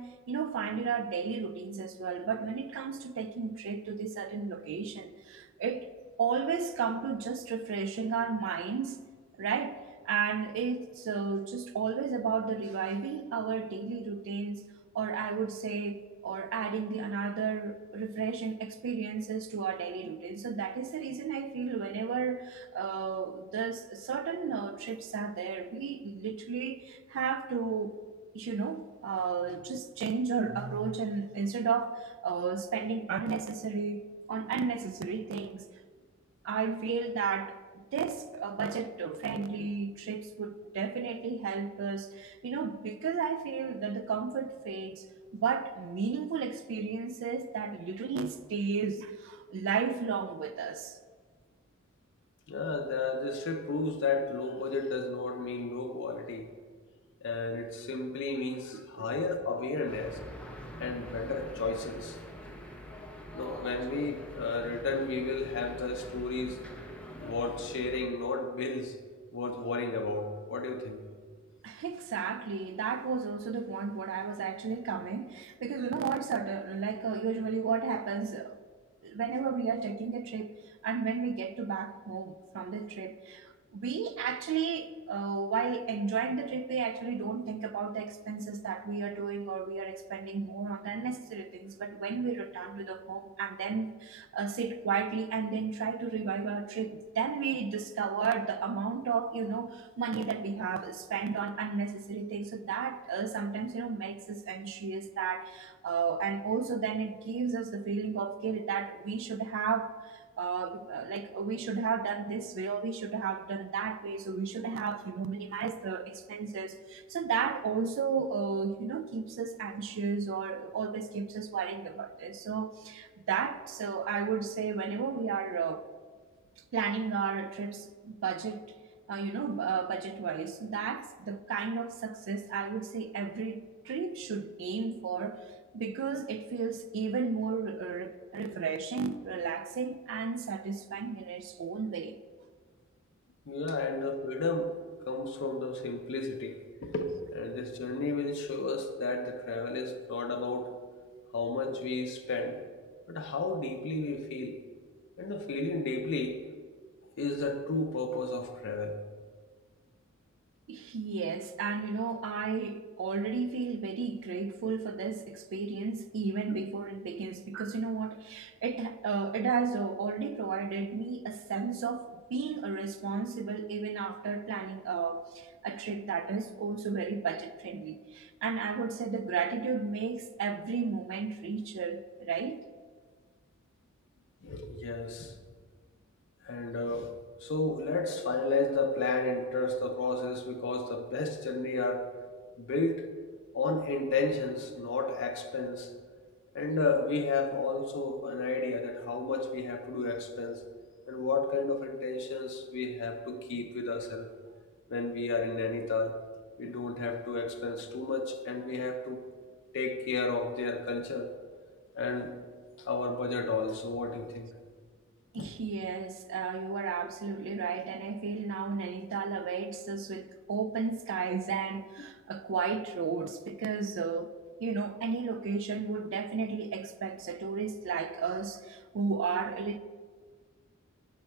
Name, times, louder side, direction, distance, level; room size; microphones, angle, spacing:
voice 1, 0.0-5.9 6.2-9.0 9.4-9.8 10.1-28.0 28.3-35.6 36.4-45.0 45.3-51.0 58.7-59.1 71.6-78.6 79.0-80.5 80.8-125.8 126.7-128.6 129.1-135.4 135.7-142.2 160.7-182.6 215.3-224.3 224.6-229.8, right 6 dB, 65° right, 0.3 m, -33 dB
voice 2, 52.5-56.5 57.2-60.2 60.8-62.2 63.3-66.6 67.2-69.0 69.3-71.0 143.5-144.7 145.1-150.7 151.3-152.6 153.1-154.6 155.2-156.4 157.2-159.0 184.4-185.3 186.4-187.1 187.4-192.1 192.6-193.1 193.5-195.9 196.5-200.6 201.1-204.3 204.9-206.2 206.6-209.3 209.7-211.3 211.9-212.3 212.8-214.5 215.4-215.5, left 3 dB, 65° left, 0.5 m, -32 dB
sound 1, 59.9-68.1, equal, 5° left, 0.4 m, -45 dB
5.7 x 4.4 x 4.3 m
head